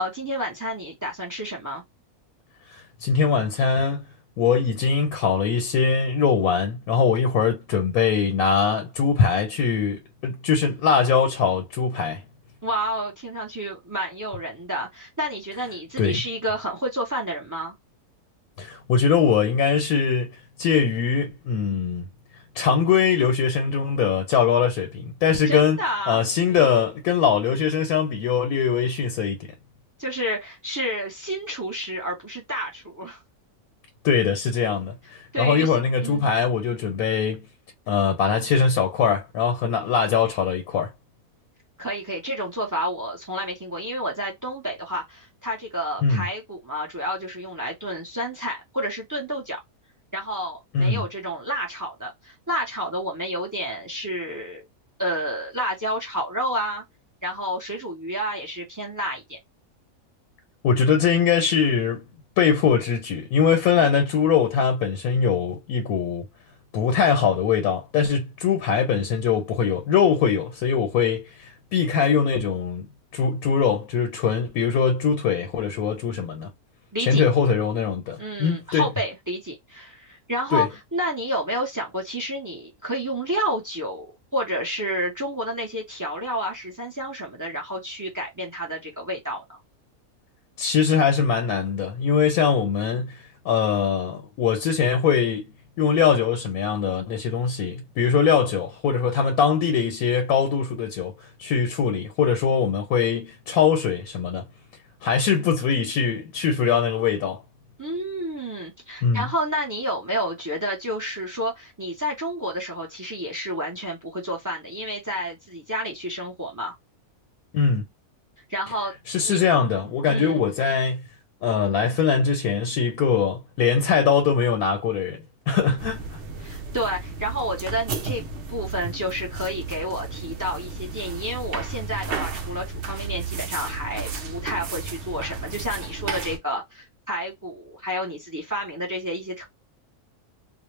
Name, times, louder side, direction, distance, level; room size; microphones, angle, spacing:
voice 1, 0.0-1.8 12.6-17.8 25.5-26.7 30.0-33.2 35.3-35.7 36.0-36.3 41.8-49.6 50.1-54.6 55.0-56.8 57.2-59.4 63.8-63.9 76.9-77.2 78.2-84.1 84.3-89.4 107.8-116.7 118.5-118.9 119.2-119.4 120.1-120.4 126.4-139.4, equal, 25° right, 0.4 m, -30 dB
voice 2, 2.7-4.1 4.4-12.2 16.0-16.2 18.6-20.3 20.6-22.0 22.5-25.8 26.1-29.4 34.0-37.4 37.9-40.9 46.0-46.3 50.7-51.0 60.6-62.1 62.4-66.3 66.7-72.9 73.1-76.5 77.1-78.9 80.5-80.7 90.6-95.5 95.8-101.1 101.4-104.4 105.0-107.4 109.0-109.3 117.5-117.8 119.1-121.0 121.4-126.2, left 6 dB, 85° left, 1.1 m, -22 dB
sound 1, 125.8-136.4, right 4 dB, 60° right, 0.8 m, -33 dB
2.5 x 2.0 x 3.0 m
omnidirectional pair, 1.5 m